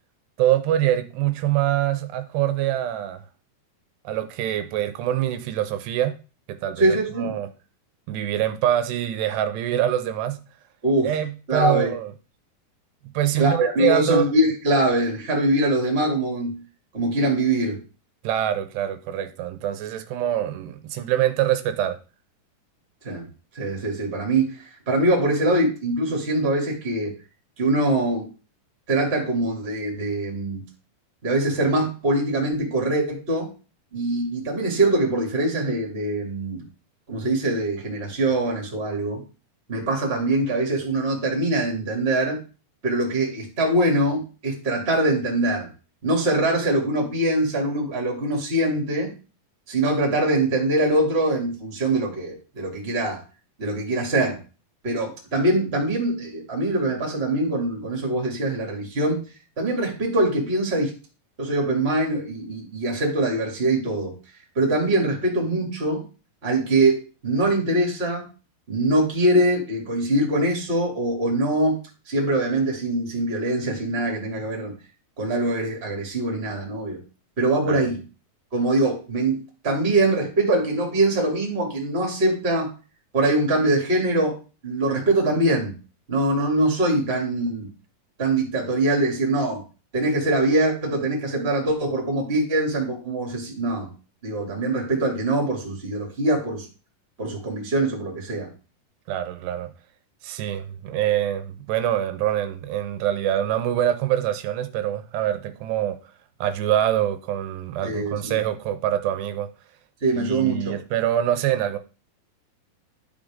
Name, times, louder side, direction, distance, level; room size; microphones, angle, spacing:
voice 1, 0.4-3.2 4.0-6.2 6.5-7.5 8.1-10.4 11.0-12.1 13.1-14.3 18.2-22.0 77.7-77.8 99.1-99.7 100.2-106.0 106.4-109.5 110.2-111.8, right 11 dB, 85° right, 2.8 m, -24 dB
voice 2, 6.8-7.3 10.8-11.2 11.5-11.9 13.4-16.6 16.9-17.8 23.0-23.2 23.5-27.1 27.6-28.3 28.9-30.6 31.2-33.5 33.9-36.6 37.1-39.2 39.7-42.4 42.8-45.7 46.0-49.1 49.7-53.2 53.6-54.4 54.8-59.2 59.6-60.9 61.4-64.1 64.5-66.0 66.4-68.3 68.7-71.8 72.1-74.7 75.2-77.0 77.4-78.0 78.5-79.4 79.6-82.7 83.1-85.8 86.1-87.7 88.2-89.6 89.9-93.9 94.2-96.7 97.2-98.5 107.8-108.4 110.0-110.8, right 1 dB, 20° right, 2.1 m, -23 dB
12.0 x 5.2 x 3.6 m
omnidirectional pair, 4.8 m